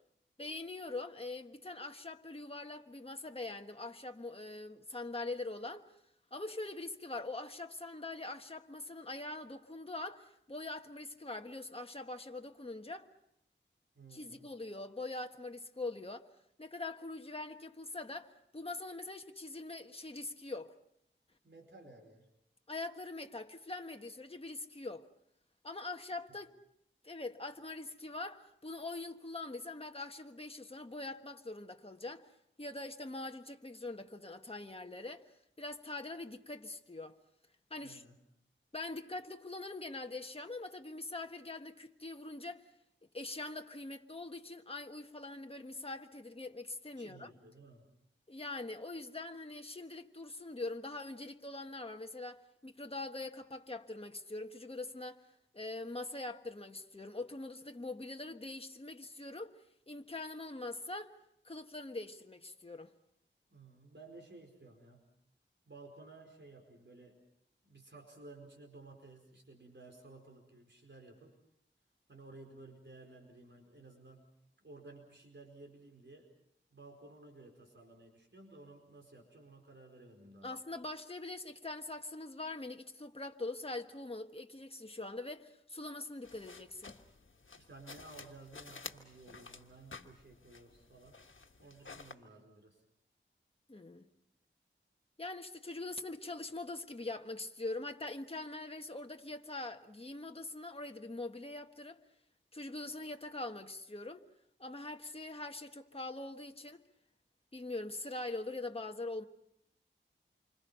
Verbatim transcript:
Beğeniyorum. Ee, bir tane ahşap böyle yuvarlak bir masa beğendim. Ahşap mo- e, sandalyeleri olan. Ama şöyle bir riski var. O ahşap sandalye ahşap masanın ayağına dokunduğu an boya atma riski var. Biliyorsun ahşap ahşaba dokununca çizik Hmm. oluyor, boya atma riski oluyor. Ne kadar koruyucu vernik yapılsa da bu masanın mesela hiçbir çizilme şey riski yok. Metal her yer. Ayakları metal, küflenmediği sürece bir riski yok. Ama ahşapta evet atma riski var. Bunu on yıl kullandıysan belki ahşabı beş yıl sonra boyatmak zorunda kalacaksın. Ya da işte macun çekmek zorunda kalacaksın atan yerlere. Biraz tadilat ve dikkat istiyor. Hani şu- ben dikkatli kullanırım genelde eşyamı ama tabii misafir geldiğinde küt diye vurunca eşyam da kıymetli olduğu için ay uy falan hani böyle misafir tedirgin etmek istemiyorum. Çizilmiyor değil mi? Yani o yüzden hani şimdilik dursun diyorum. Daha öncelikli olanlar var. Mesela mikrodalgaya kapak yaptırmak istiyorum. Çocuk odasına e, masa yaptırmak istiyorum. Oturma odasındaki mobilyaları değiştirmek istiyorum. İmkanım olmazsa kılıflarını değiştirmek istiyorum. Hmm, ben de şey istiyorum ya. Balkona şey yapayım böyle bir saksıların içine domates, işte biber, salatalık gibi bir şeyler yapıp hani orayı da böyle bir değerlendireyim. Hani en azından organik bir şeyler yiyebileyim diye balkonu ona göre tasarlamayı düşünüyorum da onu nasıl yapacağım ona karar veremedim daha. Aslında başlayabilirsin. İki tane saksımız var minik. İçi toprak dolu. Sadece tohum alıp ekeceksin şu anda ve sulamasını dikkat edeceksin. İşte hani ne alacağız, ne yapacağız, yiyoruz, hangi köşeye koyuyoruz falan. Onu düşünmem lazım biraz. Yani işte çocuk odasını bir çalışma odası gibi yapmak istiyorum. Hatta imkan el verirse oradaki yatağı giyinme odasına oraya da bir mobilya yaptırıp çocuk odasına yatak almak istiyorum. Ama hepsi her şey çok pahalı olduğu için bilmiyorum sırayla olur ya da bazıları olmaz.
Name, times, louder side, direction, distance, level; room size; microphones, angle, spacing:
voice 1, 0.4-5.9 6.3-13.1 14.1-16.3 16.6-20.7 22.7-25.1 25.6-26.6 27.0-32.3 32.6-35.2 35.6-37.2 37.7-38.0 38.7-42.6 43.1-47.3 48.3-55.2 55.5-59.6 59.9-61.1 61.4-62.9 80.4-87.0 93.7-94.1 95.2-102.0 102.5-104.3 104.6-106.8 107.5-109.2, left 2 dB, 30° left, 1.4 m, -43 dB
voice 2, 13.9-14.5 21.4-22.2 37.8-38.2 47.0-47.8 63.5-65.0 65.7-67.2 67.6-71.4 72.1-74.2 74.6-76.3 76.7-80.5 87.6-91.2 91.6-92.8, right 2 dB, 65° right, 4.8 m, -55 dB
sound 1, 86.2-92.1, left 4 dB, 80° left, 1.5 m, -52 dB
28.5 x 25.5 x 5.6 m
wide cardioid pair, 70°, 20 cm